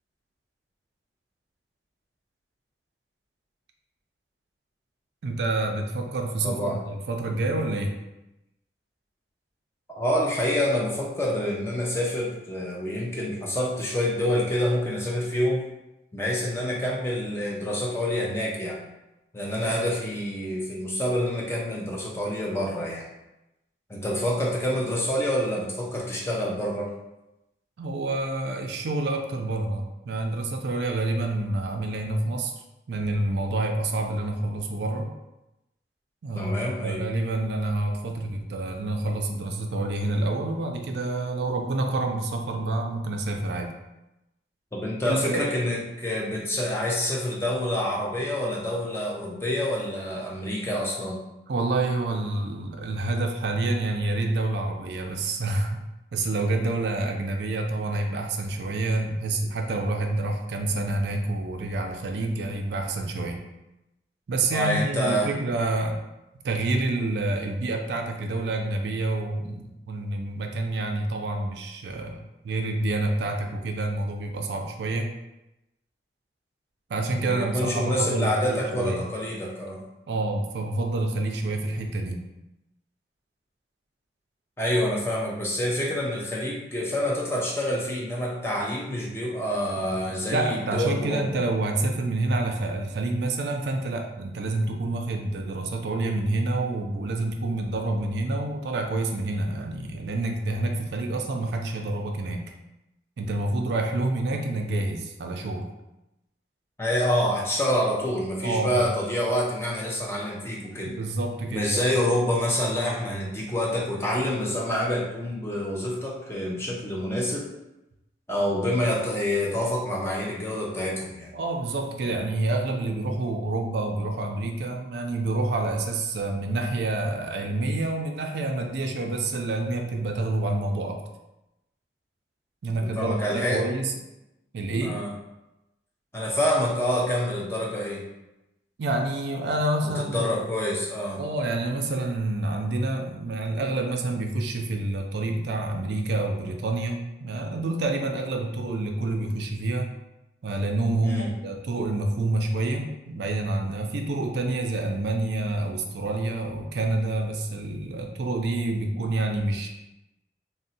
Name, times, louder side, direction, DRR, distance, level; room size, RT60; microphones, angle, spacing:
voice 1, 5.2-7.9 27.8-32.5 32.9-35.1 36.2-43.7 45.0-45.5 51.5-55.8 56.1-63.4 64.3-66.0 66.4-75.1 76.9-79.0 80.1-82.2 90.3-102.4 103.2-105.7 108.4-108.9 110.9-112.1 121.3-131.0 132.6-133.9 134.5-135.0 138.8-140.4 141.2-149.9 150.4-159.7, right 2 dB, 70° right, 3 dB, 0.4 m, -28 dB
voice 2, 6.4-6.8 9.9-15.6 16.1-18.8 19.3-23.1 23.9-26.9 36.3-37.0 44.7-51.2 64.5-65.3 77.2-79.8 84.6-91.5 106.8-110.9 111.5-117.5 118.3-121.3 132.8-133.6 134.8-135.1 136.1-138.0 139.8-141.2 151.0-151.3, left 1 dB, 15° left, -3 dB, 0.5 m, -27 dB
2.5 x 2.0 x 3.9 m, 0.93 s
head